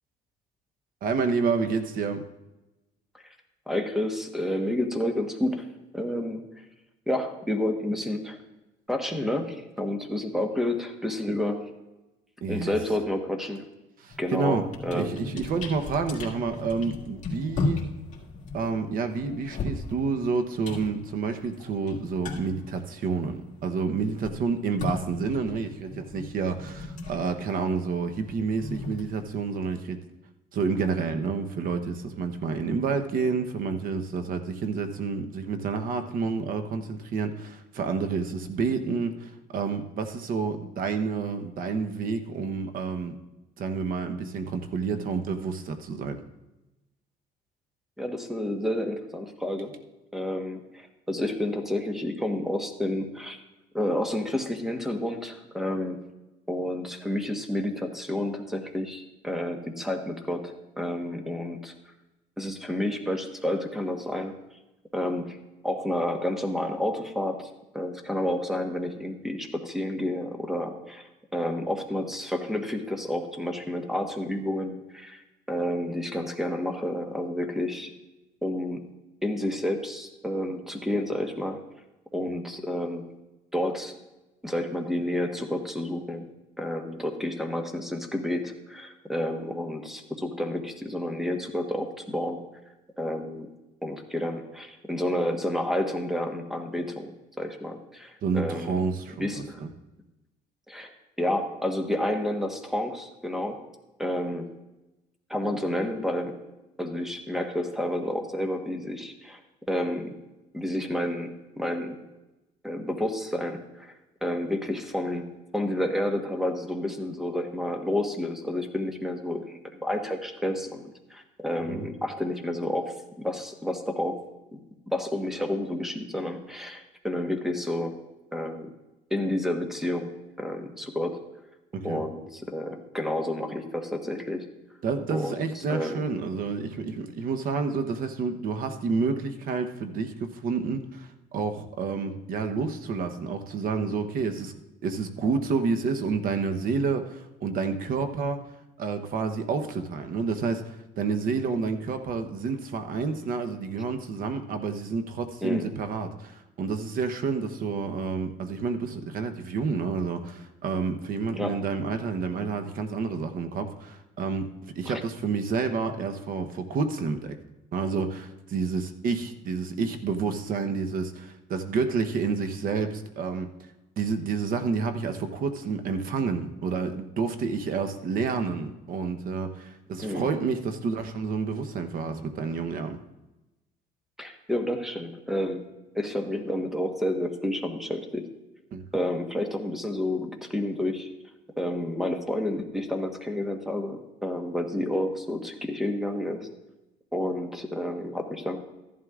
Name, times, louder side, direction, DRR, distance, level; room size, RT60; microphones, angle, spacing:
voice 1, 1.0-2.3 12.4-12.7 14.0-14.6 14.9-17.8 18.5-30.0 30.5-43.1 43.6-46.2 98.2-99.7 121.7-121.9 131.7-132.0 134.8-144.5 144.8-148.4 148.8-164.5 164.7-167.4 167.7-173.5 174.0-183.0 188.7-188.8, right 5 dB, 55° right, 7 dB, 0.9 m, -29 dB
voice 2, 3.7-5.6 5.9-6.4 7.1-8.4 8.9-11.7 12.5-13.6 14.2-15.2 48.0-49.7 50.1-53.4 53.7-56.0 56.5-61.7 62.4-64.3 64.9-65.4 65.6-75.2 75.5-77.9 78.4-78.9 79.2-81.6 82.1-83.0 83.5-84.0 84.4-86.3 86.6-92.4 93.0-93.5 93.8-98.8 99.2-99.6 100.7-100.9 101.2-103.6 104.0-104.5 105.3-106.4 106.8-109.4 109.7-110.2 110.5-112.0 112.6-113.9 114.2-124.2 124.9-128.0 128.3-128.7 129.1-131.2 131.8-134.5 135.1-136.0 155.4-155.7 161.3-161.6 164.8-165.0 180.0-180.3 184.2-185.7 185.9-188.3 188.9-191.1 191.6-196.5 197.1-198.6, left 1 dB, ahead, 4 dB, 1.2 m, -30 dB
sound 1, 14.1-14.3 14.6-23.5 23.7-29.7, left 3 dB, 45° left, 2.0 m, -36 dB
14.5 x 11.0 x 2.4 m, 1.0 s
cardioid pair, 110°, 17 cm